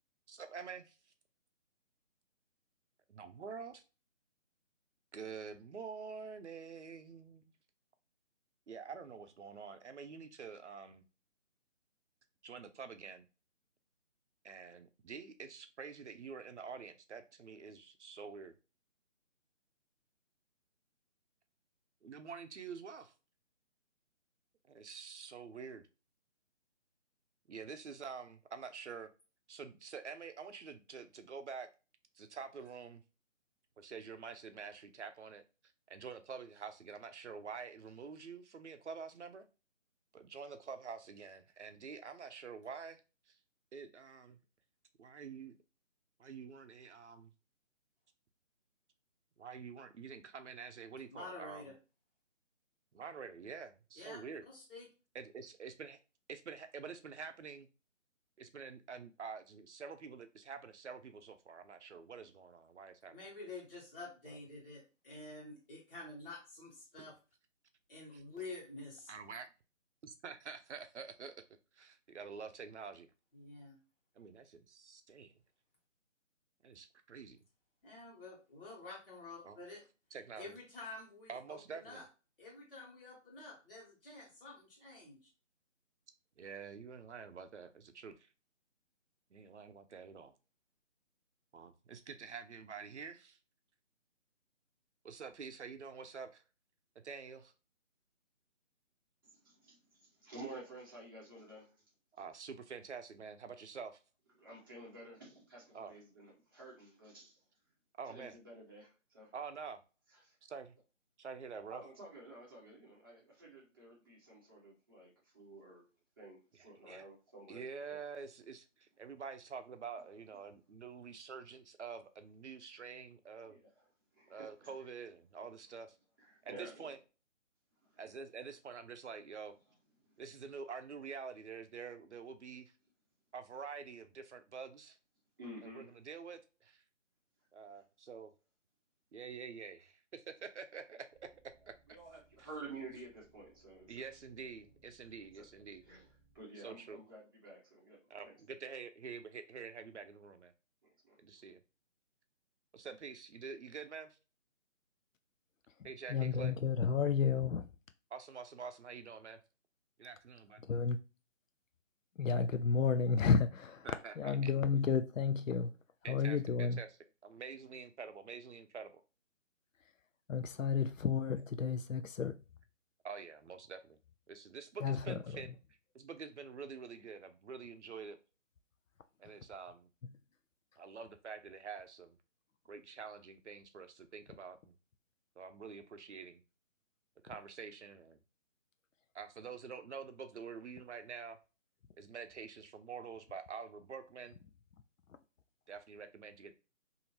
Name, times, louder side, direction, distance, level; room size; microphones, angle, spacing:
voice 1, 0.3-1.0 3.1-3.8 5.1-7.5 8.7-11.0 12.4-13.2 14.4-18.5 22.0-23.1 24.7-25.9 27.5-29.1 29.5-31.7 32.1-33.0 33.8-35.4 35.9-39.5 40.1-43.0 43.3-43.4 43.7-44.4 45.0-45.6 46.2-47.3 49.4-51.7 52.9-54.4 55.1-56.0 56.3-57.7 58.4-63.1 64.3-64.4 67.0-67.1 68.1-68.2 69.1-69.5 70.0-71.4 71.7-73.1 74.2-75.3 76.6-77.4 79.4-79.6 80.1-80.6 81.3-82.0 86.4-88.3 89.3-90.3 91.5-93.4 95.0-96.4 97.0-97.5 102.1-104.0 105.7-105.9 108.0-108.4 109.3-109.8 110.5-110.7 111.2-111.8 116.9-117.0 117.5-123.6 124.3-126.0 126.4-127.0 128.0-129.5 130.2-132.7 133.3-135.0 135.6-136.8 137.5-138.3 139.1-141.1 141.7-141.8 142.4-142.5 143.9-145.8 146.6-147.0 148.1-150.5 151.2-151.6 152.7-154.2 155.8-156.5 158.1-159.4 160.0-160.6 163.8-164.5 166.0-166.9 167.2-169.0 173.0-174.0 174.3-175.5 175.9-178.2 179.2-179.9 180.8-182.2 182.6-184.8 185.4-186.4 187.2-188.2 189.1-191.4 192.0-194.4 195.7-196.5, right 6 dB, 65° right, 0.6 m, -47 dB
voice 2, 51.1-51.7 54.0-54.9 63.1-67.1 67.9-69.1 73.3-73.8 77.8-79.8 80.4-82.0 82.4-85.2, left 3 dB, 45° left, 1.5 m, -49 dB
voice 3, 99.2-101.7 104.4-107.4 108.1-109.3 110.1-110.3 111.7-115.8 116.2-118.0 123.4-123.7 124.1-124.7 125.4-125.6 126.2-126.9 127.8-128.1 130.0-130.2 135.4-135.9 141.9-144.2 145.3-148.3 150.8-151.2, right 2 dB, 15° right, 0.9 m, -52 dB
sound 1, 141.1-146.4, right 4 dB, 20° left, 0.6 m, -69 dB
voice 4, 155.8-157.7 160.6-161.0 162.2-163.9 164.2-165.7 166.1-166.8 170.3-172.4 174.8-175.2, left 6 dB, 90° left, 0.6 m, -32 dB
2.7 x 2.6 x 3.0 m
figure-of-eight pair, 160°, 38 cm